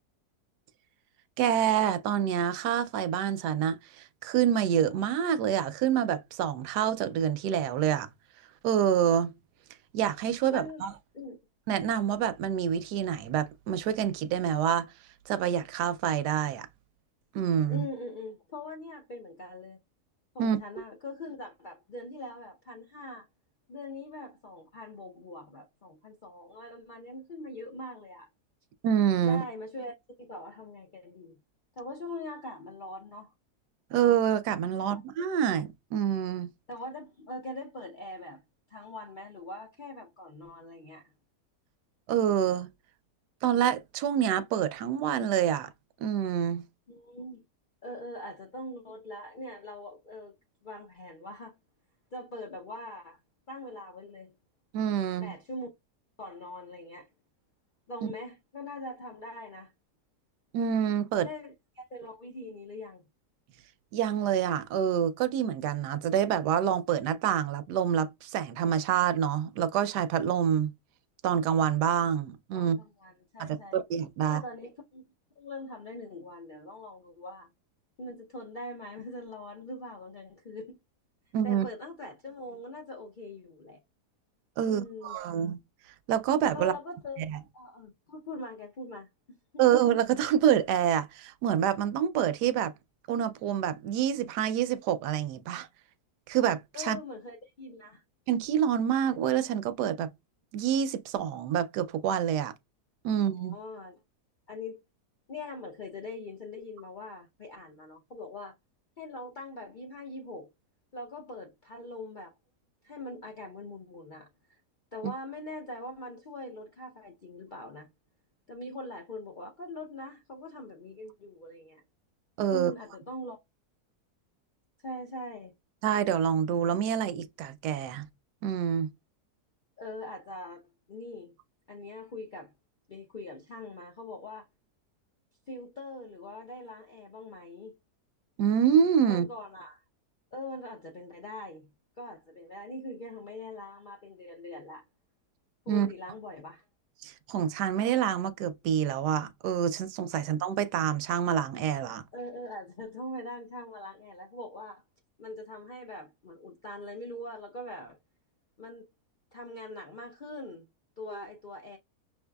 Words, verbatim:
แกตอนเนี้ยค่าไฟบ้านฉันนะขึ้นมาเยอะมากเลยอะขึ้นมาแบบสองเท่าจากเดือนที่แล้วเลยอะเอออยากให้ช่วยแบมันบว่าแนะนำว่าแบบมันมีวิธีไหนแบบมาช่วยกันคิดได้ไหมว่าจะประหยัดค่าไฟได้อ่ะอืมอืมอืมอืมเพราะว่าเนี่ยเป็นเหมือนกันเลยขออืมงฉันอะก็ขึ้นจากแบบเดือนที่แล้วแบบพันห้าเดือนนี้แบบสองพันบวกบวกแบบสองพันสองอะไรประมาณเนี้ยมันขึ้นมาเยอะมากเลยอะอืได้มมาช่วยคิดดีกว่าว่าทำไงกันดีแต่ว่าช่วงนี้อากาศมันร้อนเนาะเอออากาศมันร้อนมากอืม แต่ว่าจะเออแกได้เปิดแอร์แบบทั้งวันไหมหรือว่าแค่แบบก่อนนอนอะไรเงี้ยเออตอนแรกช่วงเนี้ยเปิดทั้งวันเลยอ่ะอืมอืมเออเอออาจจะต้องลดละเนี่ยเราเออวางแผนว่าจะเปิดแบบว่าตั้งเวลาไว้เลย อืแปดมชั่วโมงก่อนนอนอะไรเงี้ยลงไหมก็น่าจะทำได้นะอืมเปิดได้แกไปลองวิธีนี้หรือยังยังเลยอ่ะเออก็ดีเหมือนกันนะจะได้แบบว่าลองเปิดหน้าต่างรับลมรับแสงธรรมชาติเนาะแล้วก็ใช้พัดลมตอนกลางวันบ้างอืมตอนกลางวันใช่อาจจะใช่ประหยัดได้เนี่ยตอนนี้เพิ่งเพิ่งเริ่มทำได้หนึ่งวันเดี๋ยวลองลองดูว่ามันจะทนได้ไหมมันจะร้อนหรือเปล่าตอนกลางคืนอืแต่เปิดมตั้งแต่ชั่วโมงก็น่าจะโอเคอยู่แหละเอออืมเออแล้วก็แบบเวลา เออเราก็เติมเออเออพูดพูดมาแกพูดมาเออแล้วก็ต้องเปิดแอร์อะเหมือนแบบมันต้องเปิดที่แบบอุณหภูมิแบบยี่สิบห้ายี่สิบหกอะไรอย่างงี้ป่ะคือแบบเอฉันอเหมือนเคยได้ยินนะฉันขี้ร้อนมากเว้ยแล้วฉันก็เปิดแบบยี่สิบสองแบบเกือบทุกวันเลยอ่ะอืมอ๋อ อันนี้เนี่ยเหมือนเคยจะได้ยินฉันได้ยินมาว่าไปอ่านมาเนาะเขาบอกว่าให้ลองตั้งแบบยี่ห้ายี่หกแล้วก็เปิดพัดลมแบบให้มันอากาศมันหมุนๆอะแต่ว่าไม่แน่ใจว่ามันช่วยลดค่าไฟจริงหรือเปล่านะแต่มีคนหลายคนบอกว่าก็ลดนะเขาก็ทำแบบนี้กันอยู่อะไรเงี้ยเอืมอาจออจะต้องลองใช่ใช่ได้เดี๋ยวลองดูแล้วมีอะไรอีกกะแกอืมเอออาจจะนี่อันเนี้ยคุยกับไปคุยกับช่างมาเขาบอกว่าฟิลเตอร์หรือว่าได้ล้างแอร์บ้างไหม อืตอนก่มอนอ่ะเออมันอาจจะเป็นไปได้ก็อาจจะเป็นไปได้นี่คือยังไม่ได้ล้างมาเป็นเดือนเดือนละปอืมกติล้างบ่อยปะของฉันไม่ได้ล้างมาเกือบปีแล้วอะเออฉันสงสัยฉันต้องไปตามช่างมาล้างแอร์ละเออเอออาจจะต้องไปด้านข้างมาล้างแอร์แล้วเขาบอกว่ามันจะทำให้แบบเหมือนอุดตันอะไรไม่รู้อะแล้วก็แบบมันทำงานหนักมากขึ้นตัวไอตัวแอร์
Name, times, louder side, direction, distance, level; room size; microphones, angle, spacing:
voice 1, 1.4-8.1 8.6-9.3 9.9-10.9 11.7-14.8 15.3-16.7 17.3-17.8 20.4-20.6 28.8-29.4 33.9-36.5 42.1-42.7 43.4-45.7 46.0-46.6 54.7-55.3 58.0-58.1 60.5-61.3 63.9-70.7 71.2-72.8 73.4-74.4 81.3-81.7 84.6-85.6 86.1-86.7 87.2-87.4 89.6-92.7 93.1-95.7 96.3-97.0 98.3-100.1 100.5-102.5 103.0-103.6 122.4-122.7 125.8-128.0 128.4-128.9 138.4-139.3 145.7-145.9 147.0-152.0, right 9 dB, 90° right, 1.2 m, -27 dB
voice 2, 10.5-10.8 11.1-11.4 17.7-19.8 20.3-23.3 23.7-28.3 29.2-31.3 31.8-33.3 34.9-35.0 36.7-38.4 38.7-41.1 46.9-47.4 47.8-50.4 50.6-51.5 52.1-53.2 53.5-54.3 55.2-55.7 56.2-57.1 57.9-59.7 61.2-63.0 72.5-73.8 74.2-75.0 75.4-77.5 78.0-80.8 81.4-83.8 84.6-85.2 86.5-87.3 87.5-89.4 96.7-98.0 103.4-104.0 104.5-104.8 105.3-108.6 109.0-110.5 110.9-112.3 112.8-114.6 114.9-117.9 118.5-121.8 122.5-123.4 124.8-125.5 129.8-130.6 130.9-131.3 131.7-132.5 132.9-134.4 135.5-137.7 139.1-139.8 140.3-144.8 145.7-146.6 150.2-150.3 152.1-154.8 155.2-158.0 158.6-158.8 159.3-160.7 161.0-161.8, left 1 dB, 65° left, 0.4 m, -42 dB
6.1 x 2.6 x 2.2 m
omnidirectional pair, 1.7 m